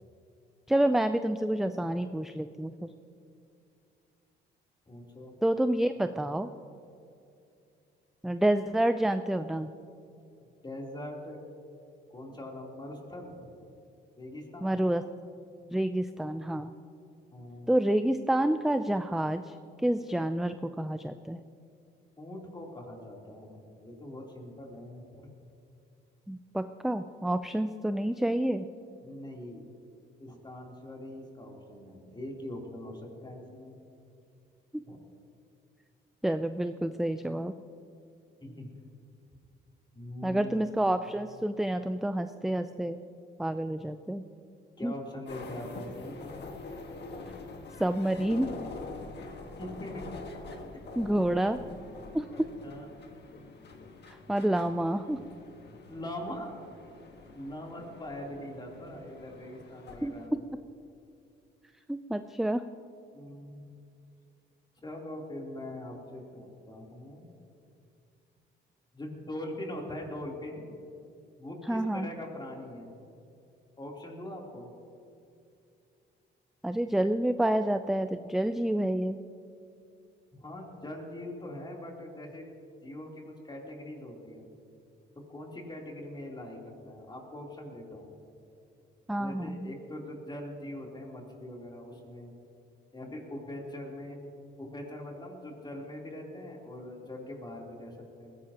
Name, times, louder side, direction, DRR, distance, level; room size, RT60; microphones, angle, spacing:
voice 1, 0.7-2.9 5.4-6.5 8.2-9.7 14.6-15.0 15.7-16.7 17.7-19.6 19.8-21.4 26.3-28.7 34.7-34.8 36.2-37.5 40.2-43.0 43.4-44.2 44.8-44.9 47.8-48.5 51.0-51.6 52.1-52.3 54.1-55.2 60.0-60.1 61.9-62.6 71.7-72.1 76.6-79.2 89.1-89.7, right 1 dB, ahead, 9 dB, 0.4 m, -28 dB
voice 2, 4.9-5.3 10.6-11.4 12.1-13.5 14.2-14.8 17.3-17.7 22.2-25.3 29.0-29.6 30.2-33.8 34.9-35.0 38.4-38.8 39.9-40.6 44.8-46.2 49.6-50.2 52.3-52.9 55.9-56.6 57.3-60.4 63.1-63.7 64.8-67.3 68.9-70.6 71.4-72.9 73.8-74.7 80.3-82.5 82.8-84.5 85.3-88.1 89.2-92.3 92.9-94.2 94.6-98.4, left 1 dB, 20° left, -1 dB, 3.4 m, -42 dB
sound 1, 45.3-60.3, left 3 dB, 60° left, 1.6 m, -45 dB
20.0 x 16.0 x 2.9 m, 2.5 s
cardioid pair, 90°, 20 cm